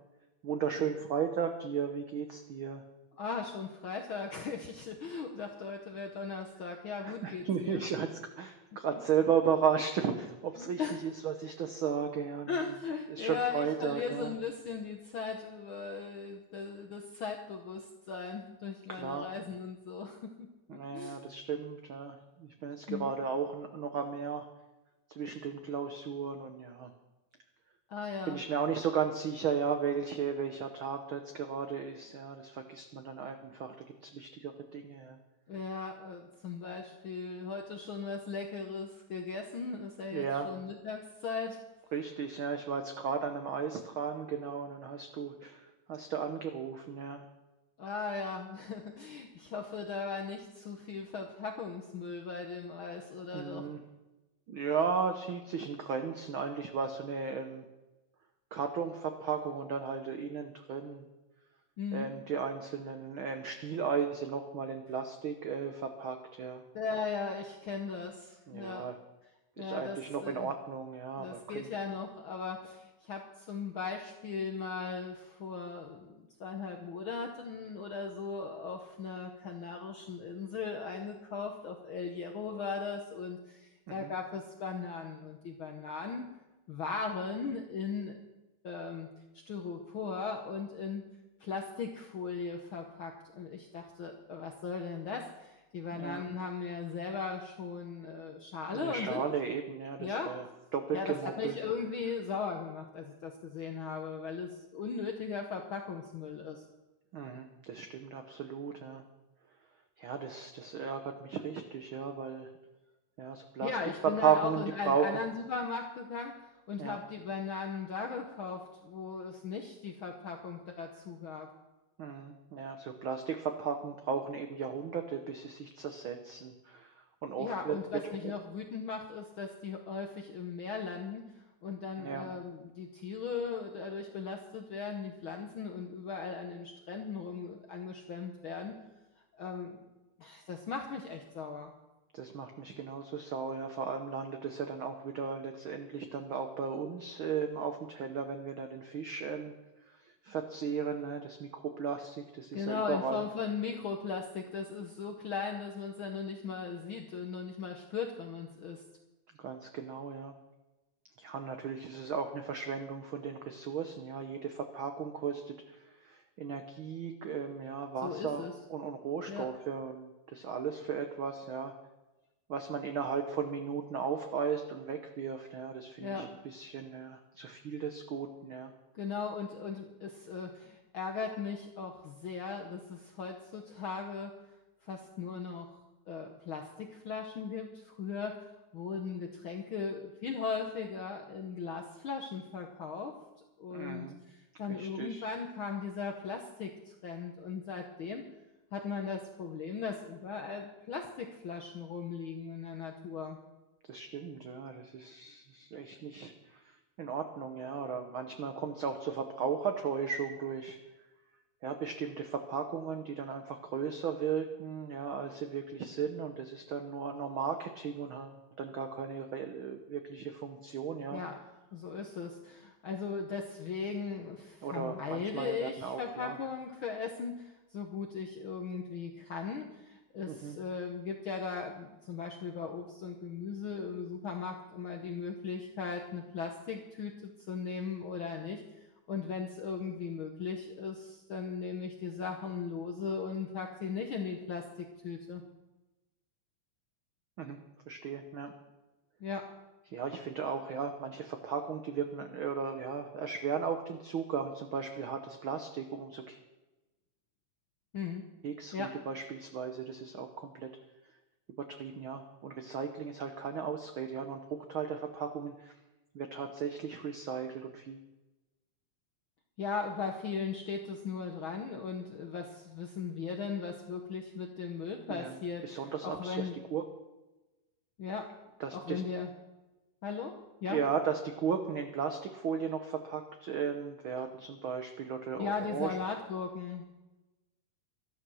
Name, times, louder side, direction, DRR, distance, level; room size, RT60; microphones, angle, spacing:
voice 1, 0.4-2.8 7.0-12.7 13.1-14.3 18.9-19.3 20.7-24.5 25.1-26.9 28.3-33.7 34.0-35.2 40.1-40.5 41.9-47.2 53.3-53.8 54.5-57.7 58.5-61.1 61.9-66.6 68.5-69.0 69.6-71.7 83.9-84.1 95.9-96.3 98.7-100.4 100.7-101.6 107.1-109.0 110.0-112.5 113.2-113.8 114.0-115.1 116.8-117.0 122.0-127.8 128.0-128.3 132.0-132.3 142.1-149.5 149.9-153.2 159.4-160.3 161.2-168.4 168.7-171.7 172.5-178.7 193.7-194.2 194.7-195.2 203.9-210.8 211.6-221.2 224.6-226.4 230.3-230.6 247.4-247.6 247.9-248.5 249.9-256.4 258.4-260.7 261.6-265.7 266.1-268.0 275.1-276.8 278.6-279.0 280.7-286.0, right 7 dB, 85° right, 7 dB, 1.1 m, -35 dB
voice 2, 3.2-7.8 10.6-11.0 12.5-21.2 22.9-23.1 27.9-28.4 35.5-41.6 47.8-53.7 61.8-62.1 66.7-68.9 69.6-70.5 71.2-86.3 86.7-88.2 88.6-89.1 89.5-91.0 91.4-99.2 100.0-100.3 100.9-106.6 113.6-121.5 127.4-131.3 131.6-138.7 139.3-139.8 140.2-141.7 152.5-158.8 168.0-168.5 169.3-169.5 176.0-176.2 178.9-184.3 184.8-185.7 186.1-193.1 193.6-198.2 198.7-203.4 221.1-221.4 221.7-245.4 249.2-249.5 257.9-258.3 258.7-258.9 269.6-276.6 278.0-278.3 278.7-279.3 280.0-280.3 280.6-280.8 285.4-286.9, left 5 dB, 70° left, 4 dB, 1.2 m, -38 dB
13.0 x 12.5 x 6.2 m, 1.1 s
omnidirectional pair, 3.6 m